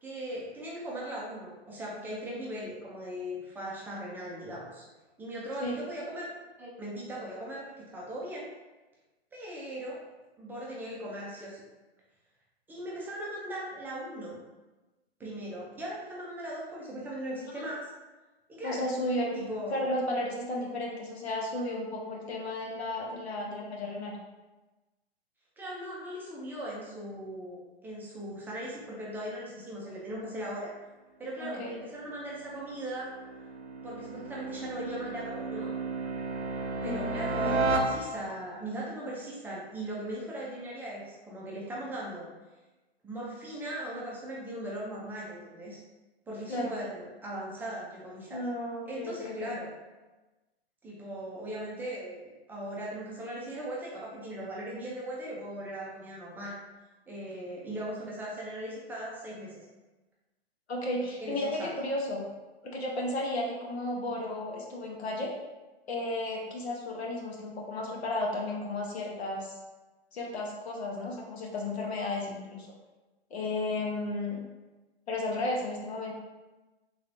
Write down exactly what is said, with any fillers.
que tenía que comerla como, o sea, porque hay tres niveles como de falla renal, digamos. Y mi otro gatito Sí. podía comer, Mentita podía comer, que estaba todo bien, pero Boro tenía que comer sí o sí. Y me empezaron a mandar la uno primero, y ahora me están mandando la dos porque supuestamente no existe más. Y O sea, claro, subió, claro, tipo, los valores están diferentes, o sea, subió un poco el tema de la, de la, de la falla renal. claro, no, no le subió en su, en sus análisis porque todavía no los hicimos, se le tenemos que hacer ahora. Pero claro, Ok. como le empezaron a mandar esa comida, porque supuestamente ya no venía mal la uno, pero claro, él no precisa, mis gatos no precisan, y lo que me dijo la veterinaria es como que le estamos dando morfina a una persona que tiene un dolor normal, ¿entendés? Porque es Claro. súper avanzada, entre comillas. Ah, ok, ok, Entonces, ok. claro, tipo, obviamente ahora tenemos que hacer la análisis de vuelta y capaz que tiene los valores bien de vuelta y le puedo volver a dar comida normal. Eh, y le vamos a empezar a hacer análisis cada seis meses, Ok, que y mira que qué necesarios. curioso, porque yo pensaría que como Boro estuvo en calle, eh, quizás su organismo esté un poco más preparado también como a ciertas, ciertas cosas, ¿no? O sea, como ciertas enfermedades incluso. Em, pero es al revés en este momento.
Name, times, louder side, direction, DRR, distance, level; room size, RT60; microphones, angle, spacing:
voice 1, 0.0-4.8 5.2-6.3 6.6-8.5 9.3-10.0 10.4-11.6 12.7-14.4 15.2-17.9 18.5-18.8 19.3-19.9 25.6-30.7 31.2-33.1 33.8-35.7 36.8-42.3 43.0-45.8 46.3-48.4 48.9-49.7 50.8-56.5 57.1-59.6 61.2-61.7, right 1 dB, 5° right, -5 dB, 0.4 m, -39 dB
voice 2, 18.6-24.2 31.4-31.8 36.8-37.7 46.5-46.7 48.3-49.6 60.7-62.2 62.6-65.3 65.9-69.6 70.1-72.7 73.3-74.4 75.1-76.1, left 1 dB, 80° left, -1 dB, 0.8 m, -33 dB
sound 1, 32.1-38.5, right 3 dB, 90° right, 0.5 m, -33 dB
3.1 x 3.0 x 2.5 m, 1.1 s
hypercardioid pair, 115°, 32 cm